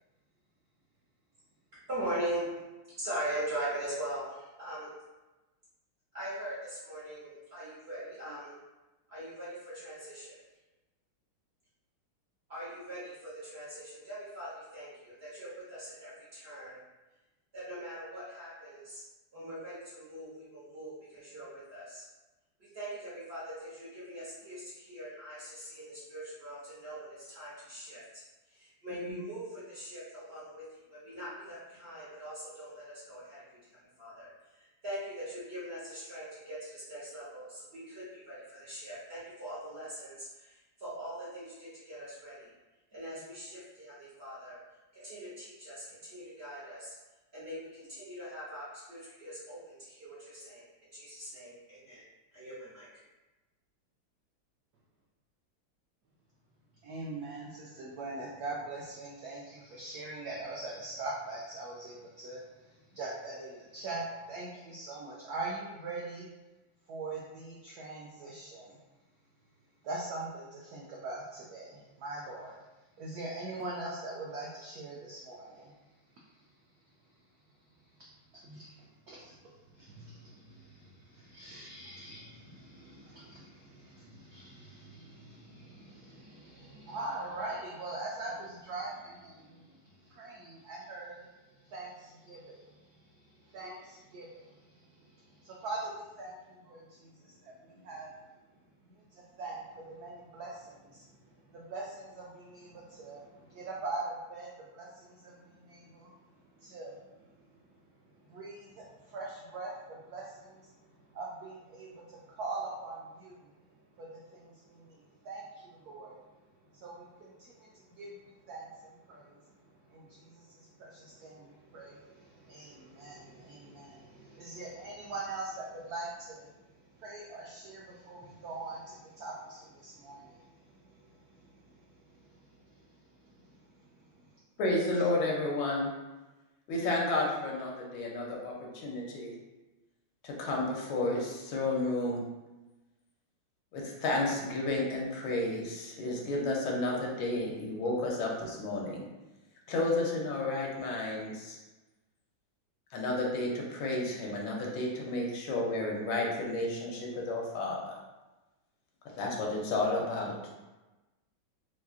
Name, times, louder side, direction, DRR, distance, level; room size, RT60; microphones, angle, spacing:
voice 1, 1.9-2.5 3.0-4.9 6.1-8.5 9.1-10.4 12.5-16.8 17.5-19.0 19.3-22.0 22.6-28.2 28.5-30.6 30.9-33.4 34.0-34.3 34.5-42.5 42.9-44.6 44.9-46.9 47.3-52.0 52.3-52.9, right 1 dB, 40° right, -9 dB, 1.0 m, -41 dB
voice 2, 56.8-62.4 62.9-66.3 66.9-68.8 69.8-72.6 73.0-75.7 78.0-78.1 78.4-79.4 79.7-91.3 91.6-98.1 98.8-101.1 101.5-106.1 106.6-107.0 108.2-110.7 111.1-113.5 114.0-116.2 116.7-119.4 119.9-126.6 126.9-133.6 134.1-134.3, right 2 dB, 80° right, -4 dB, 0.8 m, -43 dB
voice 3, 134.6-135.9 136.7-139.3 140.2-142.2 143.7-149.0 149.7-151.6 152.9-158.0 159.2-160.5, left 2 dB, 80° left, -1 dB, 1.5 m, -32 dB
4.3 x 2.4 x 2.4 m, 1.1 s
omnidirectional pair, 2.2 m